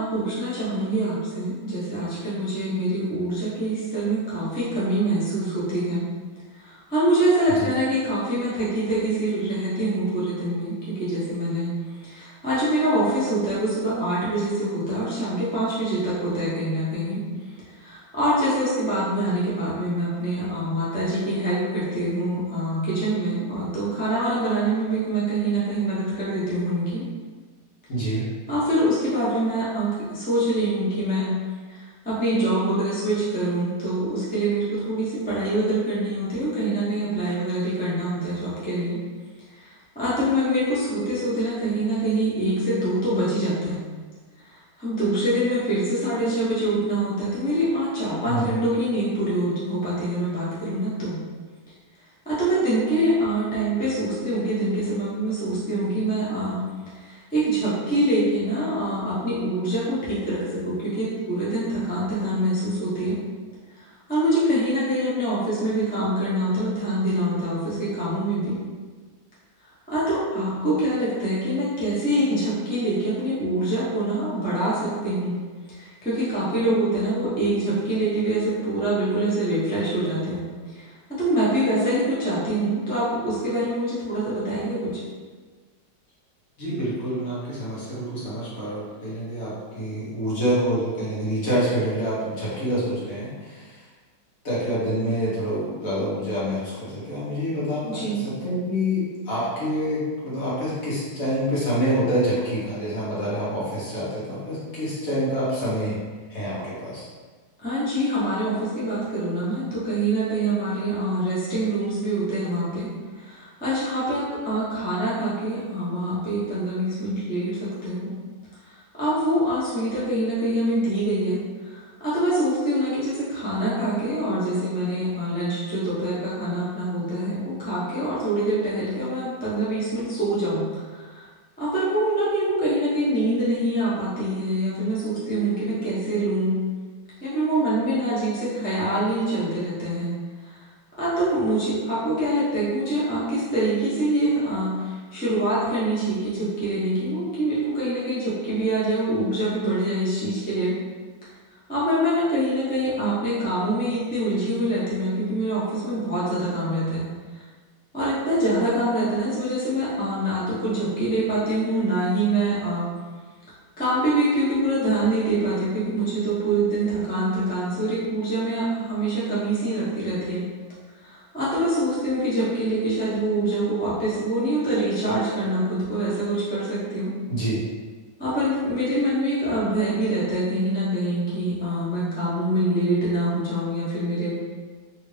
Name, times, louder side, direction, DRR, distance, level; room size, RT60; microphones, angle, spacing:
voice 1, 0.0-6.0 6.6-11.7 12.0-17.2 17.8-27.0 28.5-31.3 31.7-39.0 39.5-43.8 44.5-51.2 52.3-56.6 56.9-63.2 64.1-68.6 69.9-75.3 75.7-80.4 80.7-85.0 97.9-98.2 107.6-112.9 113.2-118.1 118.7-121.4 121.6-130.6 130.9-131.3 131.6-136.6 137.2-140.1 141.0-150.7 151.7-157.0 157.3-157.4 157.9-162.9 163.8-170.5 171.0-177.1 178.2-184.3, right 1 dB, 10° left, -9 dB, 0.4 m, -25 dB
voice 2, 27.9-28.2 48.2-48.5 86.6-93.6 94.4-106.0 106.3-107.0 177.3-177.6, equal, 50° left, -9 dB, 1.3 m, -27 dB
3.4 x 2.5 x 3.2 m, 1.4 s
omnidirectional pair, 2.0 m